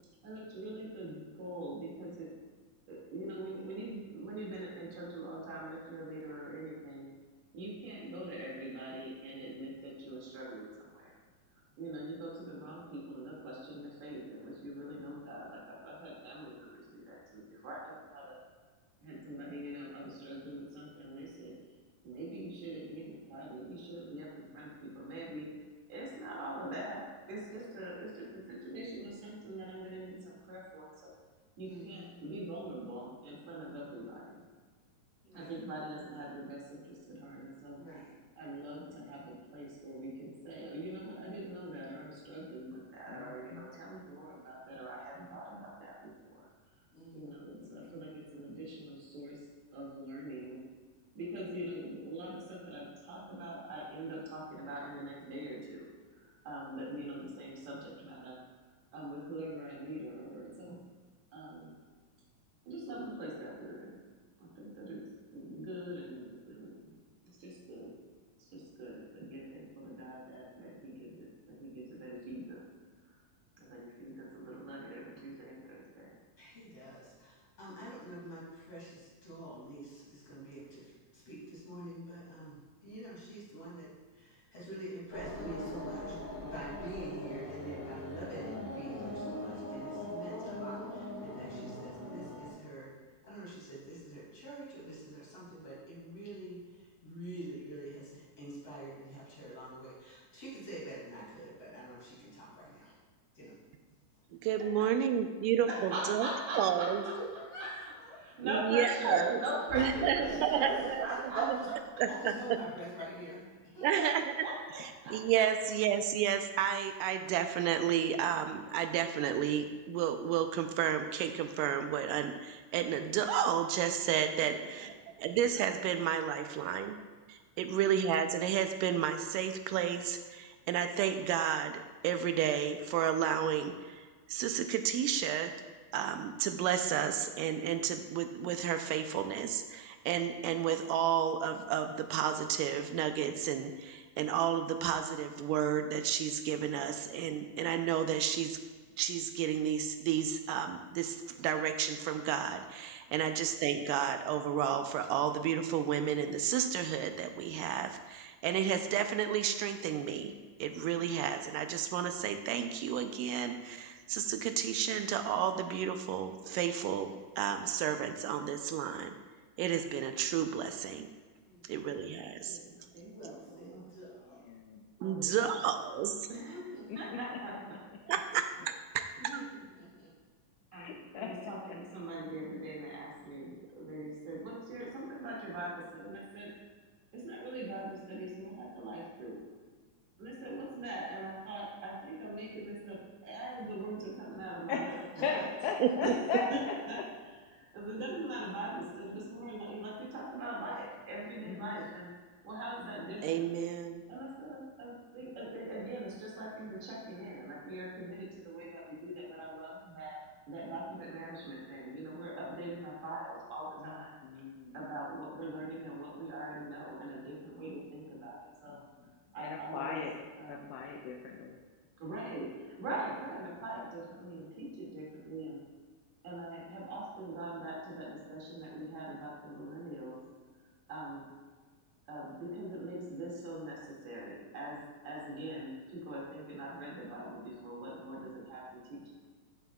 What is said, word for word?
And it's really beautiful because it, it- you know, when, when you when you've been in church a long time, or if you're a leader or anything, you can't go to everybody and admit that you are struggling somewhere. You know, you go to the wrong people and they'll question your faith unless you really know God. Like I've, I've had family members do that too. Before I talked about it, I had somebody, you know, I was struggling with something, and they said, maybe you should get with God, maybe you should be able to find people, maybe. It's not all of that. It's just a, it's just a situation or something that I'm gonna need some prayer for. So you can't be vulnerable in front of everybody. I think God doesn't have your best interest at heart, and so I'd love to have a place where we can say, oh, you know what, I didn't know that, or I'm struggling with that, or, you know, tell me more about that, or I haven't thought about that before. Mm-hmm. You know, it's, I feel like it's an additional source of learning, because, you know, a lot of stuff that I've talked about, I end up talking about in the next day or two, um, that, you know, the same subject matter, um, with whoever I meet or whatever, so, um, I just love the place that we're in. I think that it's good, and, and it's just good. It's just good. Again, thankful to God that, that He gives it, that He gives it, that He feeds us. And that He feeds us a little nugget every Tuesday and Thursday. He does. Um, I don't know if my precious doll niece is going to be able to speak this morning, but um, you know, she's the one that has really impressed me so much by being here, and then by loving it, being here so much, and it's meant a lot. And as she says, this is her, I don't know if she said this is her church or this is her something, but it really, really, really has inspired and helped her along the way. She could say it better than I could, but I don't know if she can talk right now. You know. Good morning, beautiful dolls. No yeah. pressure, no pressure. Yes, yes, yes. I, I definitely, um, I definitely will, will confirm, can confirm what an, an adult just said, that this has been my lifeline. It really has, and it has been my safe place. And I thank God every day for allowing Sister Katisha um, to bless us and, and to with, with her faithfulness and, and with all of, of the positive nuggets and and all of the positive word that she's given us, and and I know that she's she's getting these these um, this direction from God, and I just thank God overall for all the beautiful women and the sisterhood that we have, and it has definitely strengthened me. It really has, and I just want to say thank you again, Sister Katisha, and to all the beautiful, faithful um, servants on this line. It has been a true blessing. It really has. Dolls. I was talking to somebody the other day and they asked me, they said, what's your, something about your Bible study? And I said, it's not really Bible study, it's more like a life group. And they said, what's that? And I thought, I think I'm making this up as the words are coming out of my mouth. Because it doesn't matter Bible study, it's more like, like we talk about life, everyday life. And well, how is that different? Amen. And I said, again, it's just like people checking in, like we are committed to the way that we do that, but I love that, that document management thing. You know, we're updating our files all the time mm-hmm. about what we're learning and what we already know and a different way to think about it. So I apply it, I apply it differently. Right, right, right, and apply it differently and teach it differently. And, and I have often gone back to that discussion that we had about the millennials. Um, Uh, because it makes this so necessary. As, as again, people are thinking, I've read the Bible before, what more does it have to teach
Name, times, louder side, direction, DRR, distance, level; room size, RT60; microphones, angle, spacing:
voice 1, 0.2-2.3 2.9-7.1 7.5-11.1 11.8-18.4 19.0-21.5 22.0-25.5 25.9-31.1 31.6-34.4 35.3-37.8 38.4-46.1 46.4-46.5 47.1-49.4 49.7-50.6 51.1-55.9 56.1-58.4 58.9-60.8 61.3-61.7 62.7-64.0 64.4-65.0 65.3-67.9 68.4-72.6 73.0-73.2 73.6-76.2 104.6-104.9 105.6-107.2 107.6-107.7 108.1-112.1 113.6-114.1 114.4-115.5 125.5-125.9 172.0-173.9 175.0-175.7 176.3-176.7 176.9-177.8 178.1-178.4 180.7-186.5 187.1-189.4 190.2-195.5 196.0-202.1 202.4-203.5 204.1-210.2 210.5-214.4 214.7-218.8 219.3-220.1 220.4-220.7 222.0-225.6 226.2-230.2 230.9-231.3 232.1-238.6 238.9-239.1, right 1 dB, 60° right, -5 dB, 3.2 m, -43 dB
voice 2, 31.7-32.2 35.2-35.5 37.8-38.1 46.9-47.4 47.8-48.2 76.4-92.9 93.2-102.9 103.3-103.6 107.0-108.2 109.8-109.9 110.2-111.0 111.3-111.7 112.1-113.4 113.7-114.2 124.8-124.9 171.4-171.7 173.0-174.4 175.2-175.9 176.3-176.9 179.2-179.9 194.9-195.2 200.6-200.7 201.6-201.8, right 1 dB, 50° left, -7 dB, 3.3 m, -46 dB
voice 3, 43.1-43.7 47.6-47.9 174.4-174.8 176.9-177.2 180.7-181.5 194.7-194.8 195.2-197.0 201.5-201.8 213.8-213.9 214.2-214.8 218.7-218.8 219.4-220.1 220.5-221.6, left 5 dB, 80° left, 1 dB, 2.1 m, -38 dB
sound 1, 85.1-92.5, left 1 dB, 65° left, 3.8 m, -41 dB
voice 4, 104.4-106.3 106.6-107.0 108.4-109.4 109.7-112.6 113.8-114.2 115.1-124.9 125.2-127.0 127.3-134.0 134.3-135.5 135.9-148.6 149.0-160.3 160.6-169.1 169.6-171.1 171.6-172.6 175.0-176.1 178.1-178.5 195.8-196.1 203.2-204.0, right 9 dB, 85° right, 8 dB, 2.2 m, -32 dB
sound 2, 109.7-112.1, equal, 25° left, 2.6 m, -48 dB
13.0 x 7.9 x 2.3 m, 1.4 s
omnidirectional pair, 3.8 m